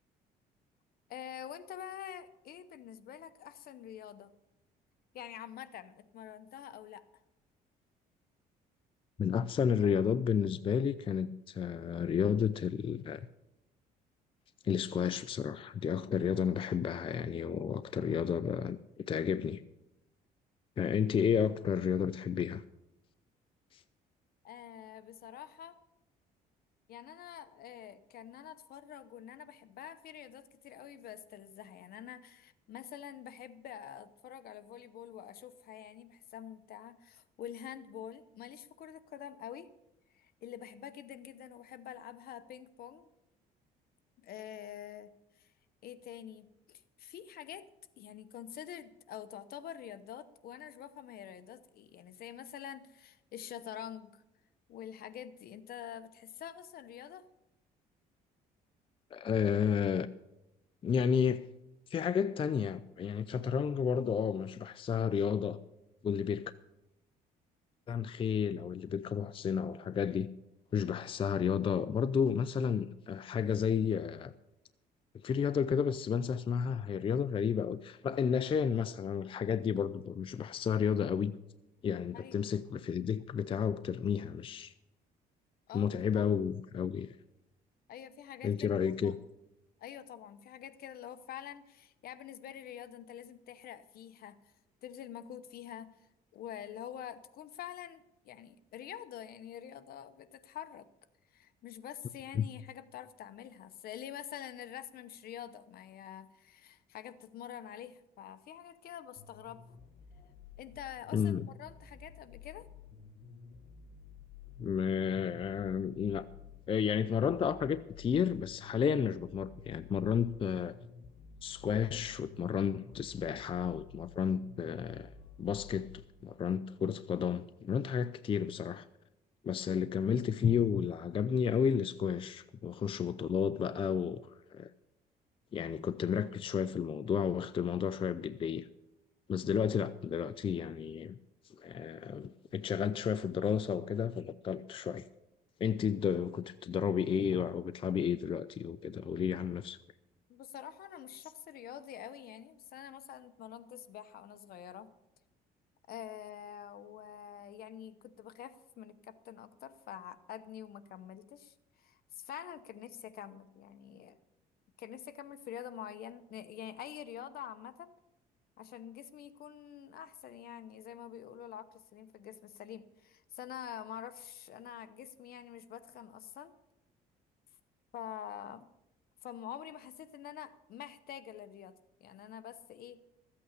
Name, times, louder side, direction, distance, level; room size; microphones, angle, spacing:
voice 1, 1.1-4.3 5.1-7.1 24.4-25.8 26.9-39.7 40.1-43.1 44.2-45.1 45.4-45.5 45.8-47.7 48.0-54.2 54.7-57.3 82.1-82.4 85.7-86.3 87.9-89.2 89.8-94.4 94.8-96.0 96.3-100.9 101.3-109.8 110.6-112.7 150.3-154.9 155.9-164.2 164.8-167.9 168.6-176.5 177.9-178.7 179.2-183.0, left 10 dB, 65° left, 0.9 m, -47 dB
voice 2, 9.2-13.3 14.6-19.6 20.8-22.6 23.7-23.8 59.1-60.1 60.8-61.4 61.9-65.6 66.0-66.5 67.9-70.3 70.7-74.3 75.2-81.3 81.8-84.7 85.7-87.1 88.4-89.2 102.3-102.5 111.1-111.4 114.6-116.3 116.7-120.7 121.4-125.1 125.4-125.9 126.2-128.9 129.4-134.2 134.5-134.7 135.5-138.7 139.3-141.2 141.6-145.0 145.6-149.8, left 7 dB, 30° left, 0.4 m, -32 dB
sound 1, 109.2-126.0, left 6 dB, 45° left, 1.2 m, -53 dB
14.0 x 8.5 x 6.6 m
cardioid pair, 110°, 17 cm